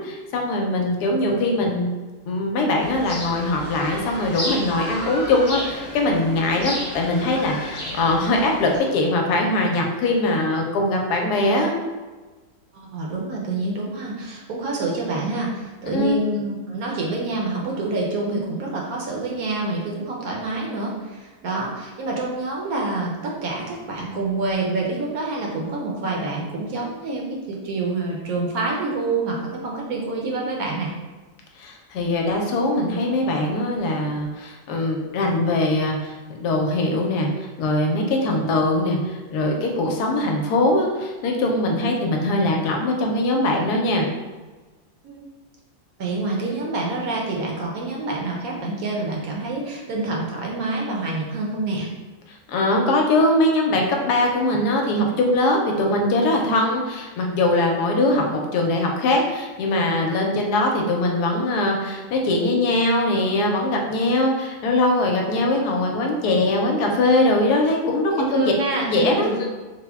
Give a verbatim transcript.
Xong rồi mình, kiểu, nhiều khi mình ừm, mấy bạn á là ngồi họp lại xong rồi rủ mình ngồi ăn uống chung á, cái mình ngại lắm, tại mình thấy là, ờ, hơi áp lực cái chuyện mà phải hòa nhập khi mà cùng gặp bạn bè á. Ờ, đúng là tự nhiên đúng ha, cũng khó xử cho bạn ha. Tự nhiên Ừm. nói chuyện với nhau mà hổng có chủ đề chung thì cũng rất là khó xử với nhau, nhiều khi cũng không thoải mái nữa. Đó, nhưng mà trong nhóm là tất cả các bạn cùng về về cái hướng đó hay là cũng có một vài bạn cũng giống theo cái ch chiều h trường phái đi gu hoặc là cái phong cách đi gu với với bạn nè? Thì, à, đa số mình thấy mấy bạn á là, ừm, rành về, à, đồ hiệu nè, rồi mấy cái thần tượng nè, rồi cái cuộc sống thành phố á. Nói chung mình thấy thì mình hơi lạc lõng ở trong cái nhóm bạn đó nha. Ừm. Vậy ngoài cái nhóm bạn đó ra thì bạn còn cái nhóm bạn nào khác bạn chơi mà bạn cảm thấy tinh thần thoải mái và hòa nhập hơn không nè? Ờ, có chứ, mấy nhóm bạn cấp ba của mình á thì học chung lớp thì tụi mình chơi rất là thân. Mặc dù là mỗi đứa học một trường đại học khác, nhưng mà lên trên đó thì tụi mình vẫn, ờ, nói chuyện với nhau nè, vẫn gặp nhau, lâu lâu rồi gặp nhau cái ngồi quán chè, quán cà phê đồ vậy đó, thấy cũng rất là Dễ thư thương giãn, ha. vui vẻ đó.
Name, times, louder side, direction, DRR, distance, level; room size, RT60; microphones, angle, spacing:
voice 1, 0.0-1.9 2.3-11.8 15.9-16.2 31.6-44.1 52.5-68.4 68.8-69.5, left 2 dB, 80° left, 1 dB, 1.1 m, -21 dB
sound 1, 2.8-8.8, left 1 dB, 50° left, 0.5 m, -32 dB
voice 2, 12.7-30.9 45.0-45.2 46.0-51.9 68.1-69.4, right 3 dB, 70° right, -2 dB, 1.0 m, -27 dB
3.4 x 2.1 x 3.4 m, 1.2 s
omnidirectional pair, 1.7 m